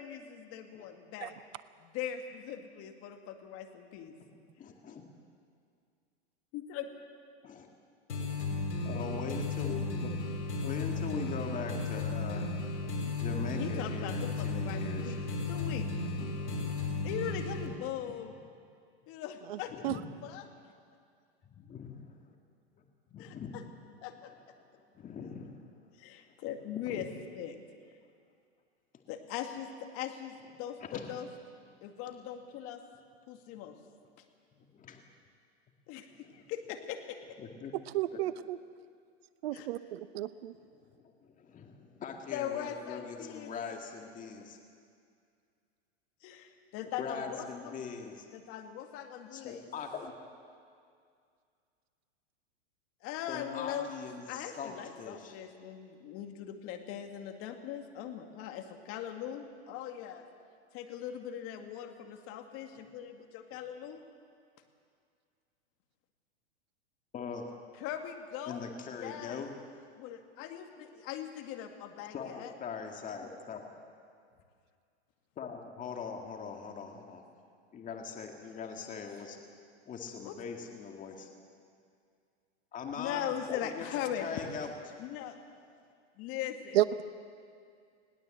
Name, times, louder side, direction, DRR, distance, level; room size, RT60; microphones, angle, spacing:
voice 1, 0.0-1.3 1.8-4.1 6.5-6.9 13.6-15.9 17.0-18.3 19.1-19.8 20.2-20.5 23.2-23.6 24.0-24.3 26.0-27.1 27.3-27.6 29.1-31.3 31.8-32.8 33.3-33.7 35.9-37.2 39.5-39.7 42.3-43.5 46.2-47.8 48.3-49.7 53.0-53.9 54.3-60.2 60.7-64.0 67.8-68.6 69.0-69.4 70.0-72.5 80.2-80.4 82.9-84.5 85.0-85.4 86.2-86.8, left 10 dB, 40° left, 6 dB, 2.2 m, -40 dB
voice 2, 4.6-5.1 7.4-7.7 8.1-10.1 10.6-12.5 13.0-15.2 16.2-16.8 19.7-20.3 21.4-22.4 23.1-23.9 24.9-25.7 26.9-27.1 30.8-31.1 34.6-35.0 36.2-36.4 37.4-37.7 40.7-44.6 47.0-48.3 49.3-50.2 53.3-55.4 67.1-67.5 68.5-69.5 72.1-73.7 75.4-77.2 77.7-79.4 79.9-81.3 82.7-84.7, left 6 dB, 25° left, 3 dB, 2.2 m, -42 dB
sound 1, 8.1-17.7, left 3 dB, 85° left, 3.5 m, -34 dB
voice 3, 37.9-38.6 39.4-40.5 86.7-87.0, right 14 dB, 65° right, 14 dB, 1.0 m, -31 dB
20.5 x 17.5 x 7.9 m, 2.2 s
hypercardioid pair, 125°, 33 cm